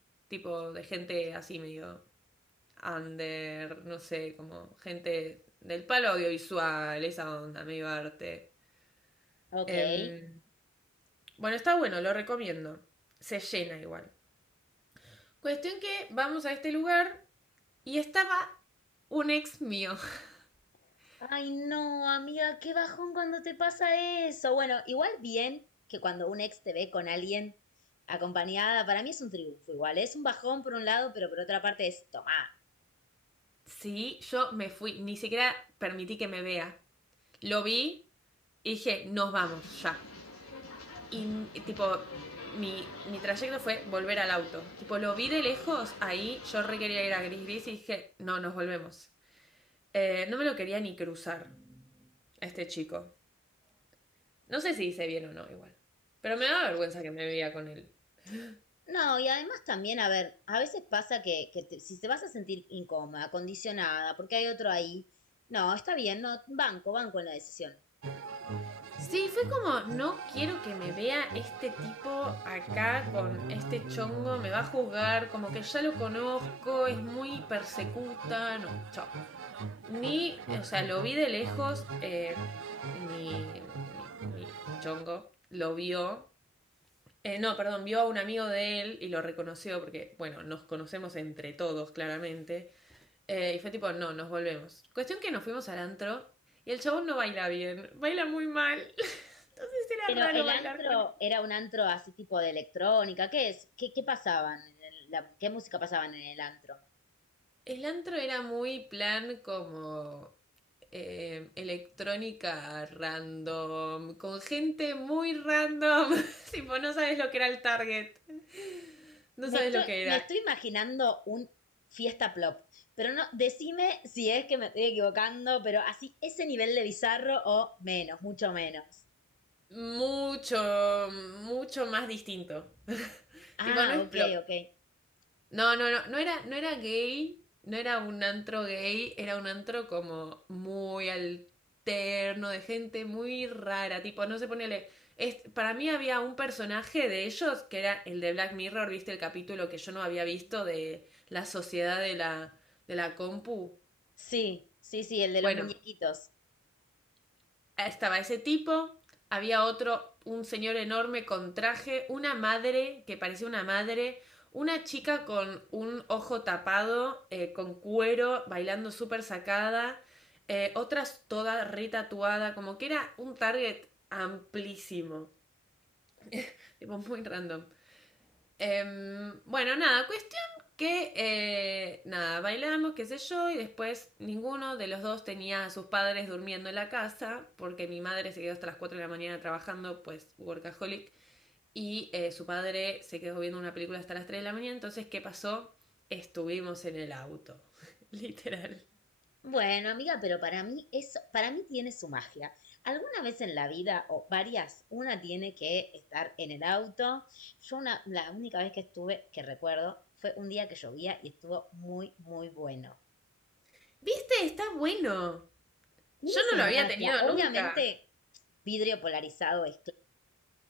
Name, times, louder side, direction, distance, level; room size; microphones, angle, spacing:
voice 1, 0.3-2.0 2.8-5.4 5.6-8.4 9.7-10.3 11.4-12.8 13.2-14.1 15.0-17.2 17.9-18.5 19.1-20.4 33.8-36.8 37.4-38.0 38.6-40.0 41.1-42.1 42.5-49.1 49.9-51.8 52.4-53.1 54.5-55.7 56.2-57.9 58.2-58.6 69.1-79.1 79.9-82.4 82.9-84.5 84.8-85.2 85.5-86.2 87.2-92.7 93.3-96.2 96.7-101.0 107.7-110.3 110.9-120.2 129.7-134.3 135.5-137.3 137.7-141.4 141.9-151.0 151.3-152.5 152.9-153.7 155.4-155.7 157.8-158.9 159.3-170.0 170.5-173.8 174.1-175.3 176.2-177.7 178.6-191.0 191.7-195.7 196.1-198.8 214.0-215.4 216.3-217.8, right 1 dB, ahead, 1.5 m, -34 dB
voice 2, 9.5-10.1 21.2-25.6 25.9-27.5 28.1-32.5 58.9-65.0 65.5-67.7 100.1-106.8 119.4-121.5 121.9-122.6 123.0-128.8 133.6-134.6 154.2-154.6 154.9-155.7 156.0-156.2 199.4-210.0 210.2-213.0 216.2-217.9 218.7-219.9, left 5 dB, 40° left, 0.7 m, -32 dB
sound 1, 39.4-47.7, left 2 dB, 90° left, 3.4 m, -45 dB
sound 2, 68.0-85.0, right 4 dB, 65° right, 0.6 m, -40 dB
13.5 x 8.2 x 4.7 m
head